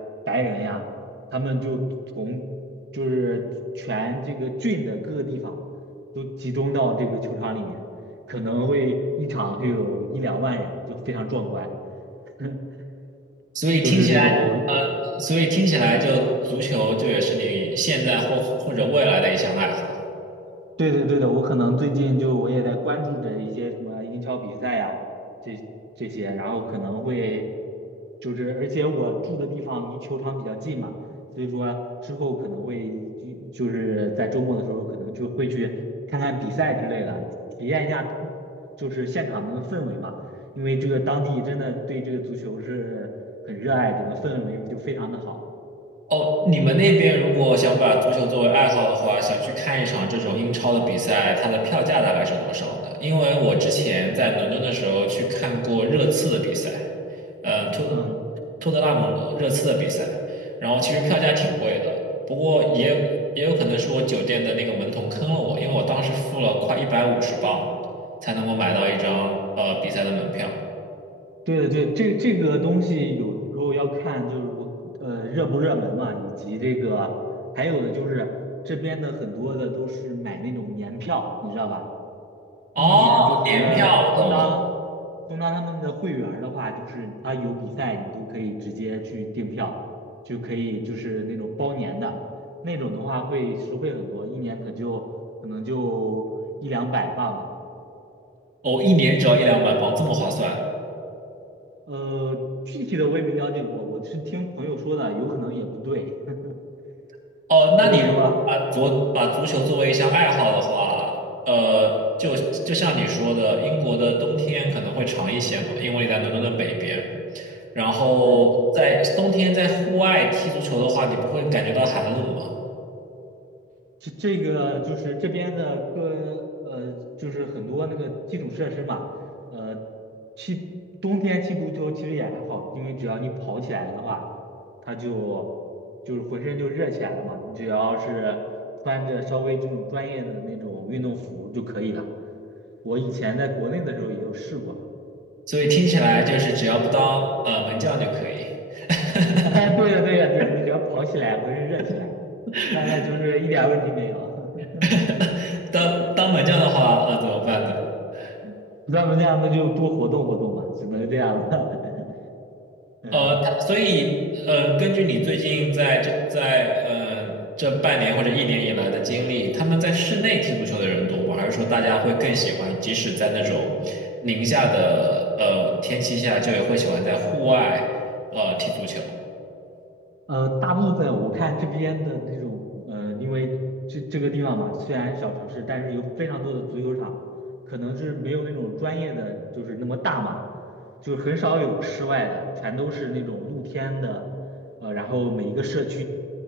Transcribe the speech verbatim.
白人呀，他们就从就是全这个郡的各个地方都集中到这个球场里面，可能会一场就有一两万人，就非常壮观。所以听起来，呃，所以听起来就足球就也是你现在或或者未来的一项爱好。对的对的，我可能最近就我也在关注着一些什么英超比赛呀，这这些，然后可能会就是，而且我住的地方离球场比较近嘛，所以说之后可能会就是在周末的时候可能就会去看看比赛之类的，体验一下就是现场那个氛围嘛，因为这个当地真的对这个足球是很热爱，整个氛围就非常的好。哦，你们那边如果想把足球作为爱好的话，想去看一场这种英超的比赛，它的票价大概是多少呢？因为我之前在伦敦的时候去看过热刺的比赛，呃，托托特纳姆热刺的比赛，然后其实票价挺贵的，不过也也有可能是我酒店的那个门童坑了我，因为我当时付了快一百五十镑才能够买到一张呃比赛的门票。对的对，这这个东西有时候要看就是呃热不热门嘛，以及这个还有的就是这边的很多的都是买那种年票，你知道吧？哦，年票。充当充当他们的会员的话，就是他有比赛你就可以直接去订票，就可以就是那种包年的，那种的话会实惠很多，一年可就可能就一两百磅吧。哦，一年只要一两百磅，这么划算？呃，具体的我也没了解过，我是听朋友说的，有可能也不对。哦，那你如果把足把足球作为一项爱好的话，呃，就就像你说的，英国的冬天可能会长一些嘛，因为你在伦敦的北边。然后在冬天在户外踢足球的话，你不会感觉到寒冷吗？这这个就是这边的各呃，就是很多那个基础设施嘛，呃，踢冬天踢足球其实也还好，因为只要你跑起来的话，它就就是浑身就热起来了嘛。你只要是穿着稍微这种专业的那种运动服就可以了。我以前在国内的时候也有试过。所以听起来就是只要不当呃门将就可以。哎，对呀对呀，对，你只要跑起来，浑身热起来，大概就是一点问题没有。当当门将的话，呃，怎么办呢？当门将那就多活动活动嘛，只能这样了。呃，所以呃，根据你最近在这在呃这半年或者一年以来的经历，他们在室内踢足球的人多吗？还是说大家会更喜欢，即使在那种宁夏的呃天气下，就也会喜欢在户外呃踢足球？呃，大部分我看这边的这种呃，因为这这个地方嘛，虽然小城市，但是有非常多的足球场，可能是没有那种专业的，就是那么大嘛，就很少有室外的，全都是那种露天的，呃，然后每一个社区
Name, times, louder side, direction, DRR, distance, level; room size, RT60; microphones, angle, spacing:
voice 1, 0.3-0.8 1.3-1.8 2.2-2.4 2.9-3.4 3.7-5.6 6.1-7.8 8.3-11.7 12.4-12.6 13.8-14.6 20.8-25.0 25.4-25.6 26.0-27.5 28.2-30.9 31.4-31.8 32.0-35.7 36.1-37.2 37.6-38.3 38.8-40.1 40.6-43.1 43.5-45.4 57.9-58.1 71.5-77.1 77.5-78.3 78.7-81.8 82.8-84.6 85.3-89.7 90.3-92.1 92.6-95.0 95.4-96.3 96.6-97.5 101.9-102.4 102.7-106.5 107.8-108.3 118.2-118.4 124.0-129.0 129.5-129.8 130.4-130.6 131.0-134.2 134.9-135.4 136.1-138.4 138.8-142.0 142.8-144.8 149.5-152.1 152.7-154.9 158.4-158.5 158.9-162.1 163.0-163.3 180.3-183.5 183.9-187.1 187.7-190.4 191.0-194.2 194.8-196.0, right 1 dB, 65° right, 5 dB, 1.2 m, -25 dB
voice 2, 13.6-14.3 14.7-14.9 15.2-20.0 46.1-56.9 57.4-58.0 58.6-62.0 62.3-63.1 63.4-67.7 68.2-70.6 82.8-84.5 98.6-100.6 107.5-111.2 111.5-117.1 117.3-122.5 145.5-149.5 150.4-150.5 152.5-153.0 154.8-157.8 158.1-158.4 163.1-177.9 178.3-179.2, right 1 dB, 45° right, 1 dB, 1.8 m, -21 dB
19.5 x 14.5 x 2.8 m, 2.9 s
head